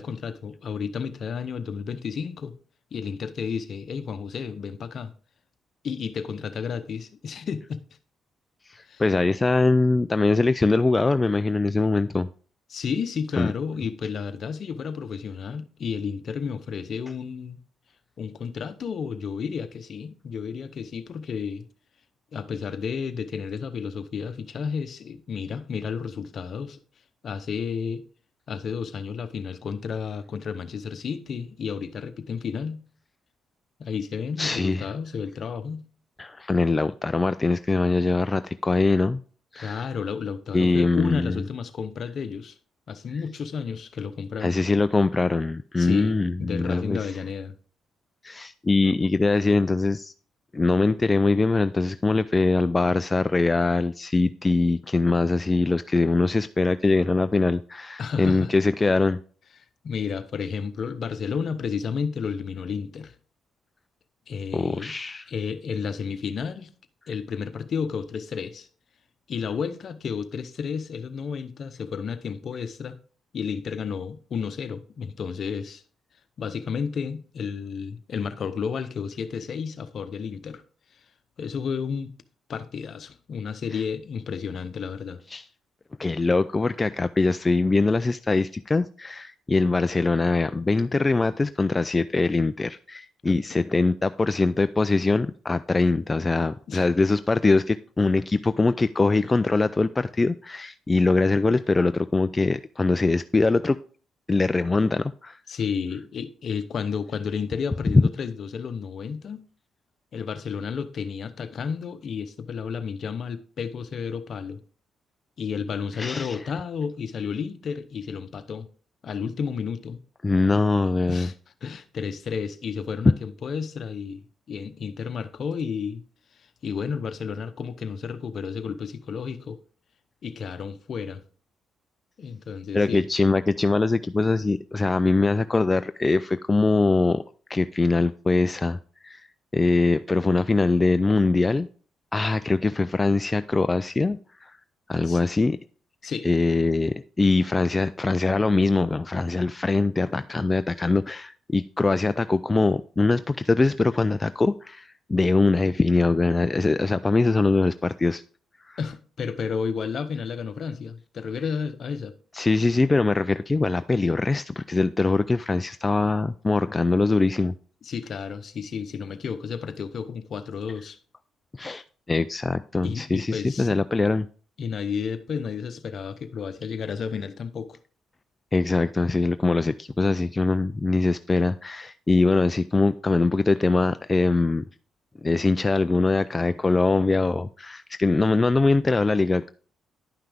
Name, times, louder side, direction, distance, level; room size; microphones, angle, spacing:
voice 1, 0.0-2.5 2.9-5.1 5.8-7.8 8.9-9.0 12.7-17.6 18.2-21.7 22.3-26.8 27.2-28.0 28.5-32.8 33.8-35.8 39.6-42.6 42.9-44.6 45.8-47.5 58.0-58.5 59.8-63.1 64.3-64.9 65.3-66.7 67.1-68.7 69.3-73.0 73.3-75.8 76.4-80.6 81.4-82.1 82.5-85.2 93.3-93.4 96.7-96.9 105.5-109.4 110.1-114.6 115.4-118.7 119.0-120.0 121.1-121.3 121.6-126.0 126.6-129.6 130.2-131.2 132.2-133.1 145.0-145.2 146.0-146.3 158.8-162.1 167.8-171.0 172.8-173.8 174.6-177.8, left 6 dB, 55° left, 0.8 m, -32 dB
voice 2, 8.7-12.3 13.4-13.5 34.4-34.8 36.2-39.2 39.5-39.8 40.5-41.4 44.4-47.0 48.2-50.1 50.5-59.2 64.5-65.3 85.3-85.4 86.0-103.8 104.3-105.4 107.9-108.0 116.0-116.4 120.2-121.3 132.7-137.2 137.5-139.3 139.5-141.7 142.1-144.5 144.9-145.6 146.2-158.2 158.7-158.8 162.3-167.5 171.6-174.3 178.5-184.6 185.2-189.5, left 3 dB, 20° left, 0.3 m, -22 dB
10.5 x 5.7 x 3.5 m
cardioid pair, 90°, 0 cm